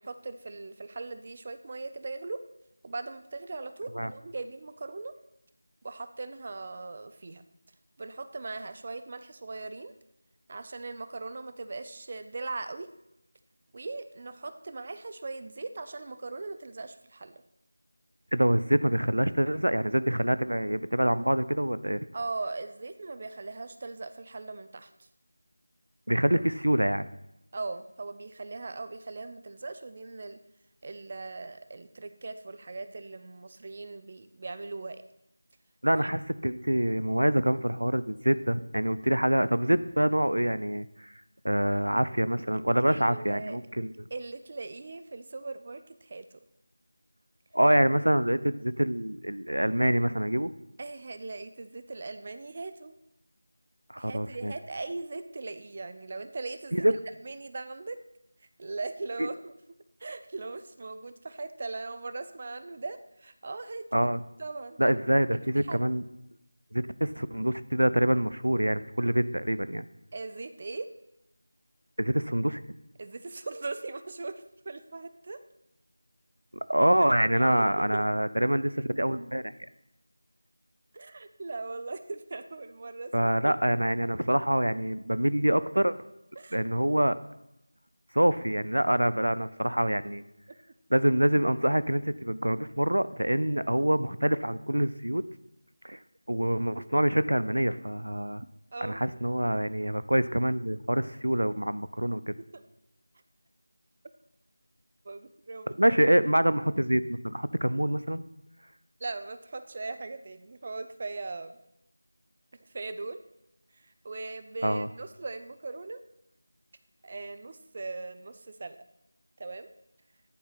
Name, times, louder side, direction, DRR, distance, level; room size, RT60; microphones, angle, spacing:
voice 1, 0.0-2.4 2.8-5.1 5.8-7.4 8.0-9.9 10.5-12.9 13.7-17.4 22.1-24.9 27.5-30.4 30.8-35.0 35.9-36.1 42.9-43.6 44.1-46.3 50.8-52.9 54.0-57.0 57.2-58.0 58.6-59.5 60.0-63.9 64.4-64.8 65.1-65.2 65.7-65.9 70.1-70.9 73.0-75.4 77.4-78.0 80.9-83.3 86.4-86.6 96.3-96.5 96.7-96.8 98.7-99.1 102.5-102.6 105.0-106.0 109.0-111.6 112.7-113.2 113.8-116.0 117.0-118.8 119.4-119.7, right 3 dB, 30° right, 11 dB, 0.8 m, -39 dB
voice 2, 18.3-22.1 26.1-27.1 35.8-41.1 41.4-44.1 47.5-50.5 53.9-54.5 56.7-56.9 63.9-64.2 64.8-66.0 66.7-69.8 72.0-72.6 76.7-79.5 83.1-86.0 86.5-87.2 88.1-90.2 90.9-95.2 95.8-96.0 96.3-98.5 98.8-102.3 105.8-108.2 114.6-114.9, right 1 dB, 75° right, 15 dB, 0.8 m, -26 dB
14.5 x 11.0 x 5.9 m, 0.86 s
figure-of-eight pair, 170°, 0 cm